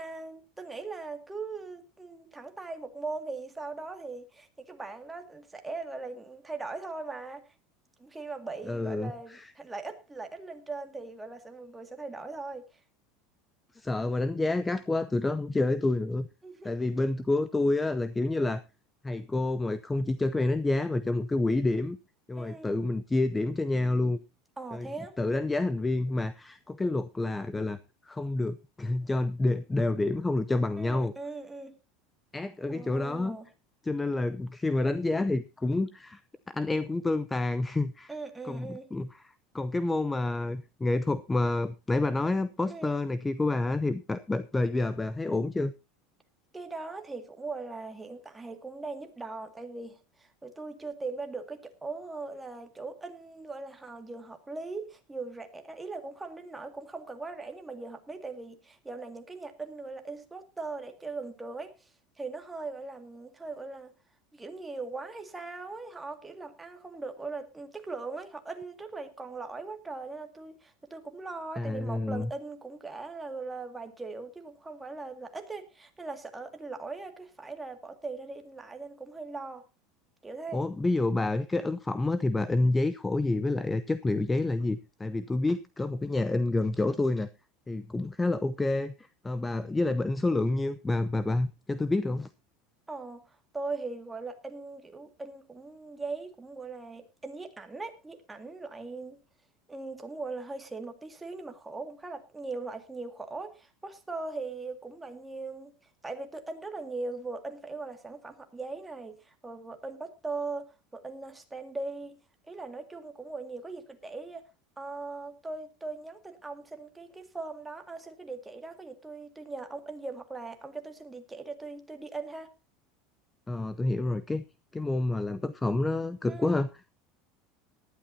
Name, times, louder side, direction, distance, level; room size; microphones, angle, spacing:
voice 1, 0.0-7.4 8.0-12.7 16.4-16.7 18.3-18.5 22.4-22.7 24.6-25.2 30.8-31.8 32.7-33.5 38.1-38.9 42.7-42.9 46.5-61.9 62.2-63.9 64.3-79.7 80.2-80.6 92.9-99.2 99.7-105.7 106.0-112.2 112.5-114.5 114.8-122.5 126.3-126.5, right 3 dB, 10° right, 2.0 m, -40 dB
voice 2, 8.6-9.5 13.7-16.3 16.6-18.6 19.0-22.0 22.3-24.2 24.7-24.9 25.2-27.8 28.0-31.1 32.3-33.4 33.8-36.2 36.5-38.1 38.4-45.7 71.6-72.3 80.5-87.3 87.7-92.3 123.5-124.4 124.7-126.7, left 2 dB, 10° left, 0.6 m, -28 dB
18.5 x 11.5 x 2.7 m
supercardioid pair, 145°, 0 cm